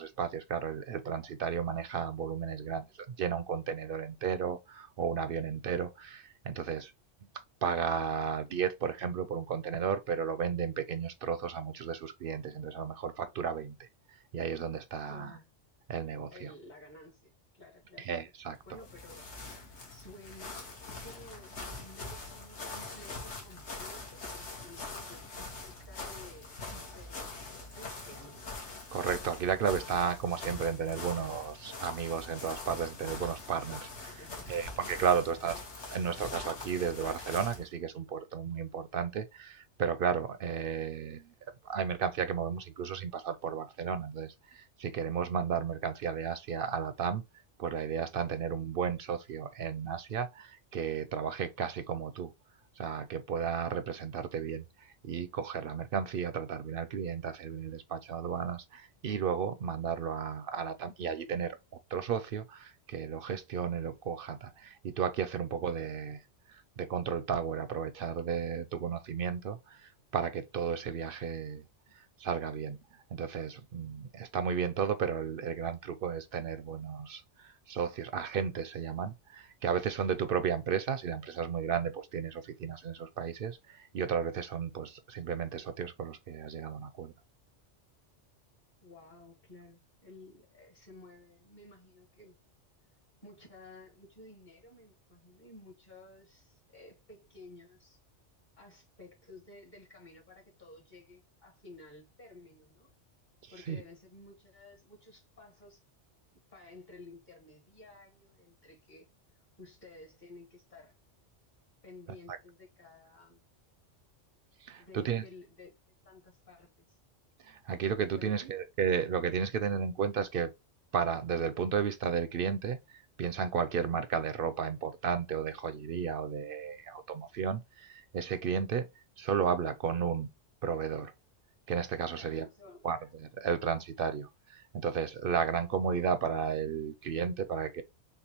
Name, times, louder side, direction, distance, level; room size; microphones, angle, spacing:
voice 1, 0.0-6.9 7.6-13.9 14.3-15.3 15.9-16.5 18.0-18.6 28.9-34.2 34.5-35.6 35.9-41.3 41.6-47.2 47.6-52.3 52.8-61.6 61.9-66.2 66.5-71.6 72.0-72.8 73.1-87.1 103.4-103.8 112.3-112.4 114.6-115.2 117.4-120.5 120.9-128.9 129.2-130.3 130.6-131.1 131.7-132.5 132.8-137.8, right 7 dB, 60° right, 0.6 m, -33 dB
voice 2, 15.0-15.5 16.3-18.1 18.6-19.3 19.9-20.7 21.0-28.4 34.1-34.7 35.3-35.6 88.8-92.4 93.2-98.0 98.6-102.9 103.5-105.8 106.5-109.1 109.6-110.9 111.8-113.5 114.8-115.7 116.0-117.0 118.1-118.6 132.1-133.1, left 2 dB, 40° left, 1.6 m, -53 dB
sound 1, 18.6-37.7, left 3 dB, 70° left, 1.6 m, -43 dB
6.6 x 2.4 x 2.9 m
omnidirectional pair, 1.2 m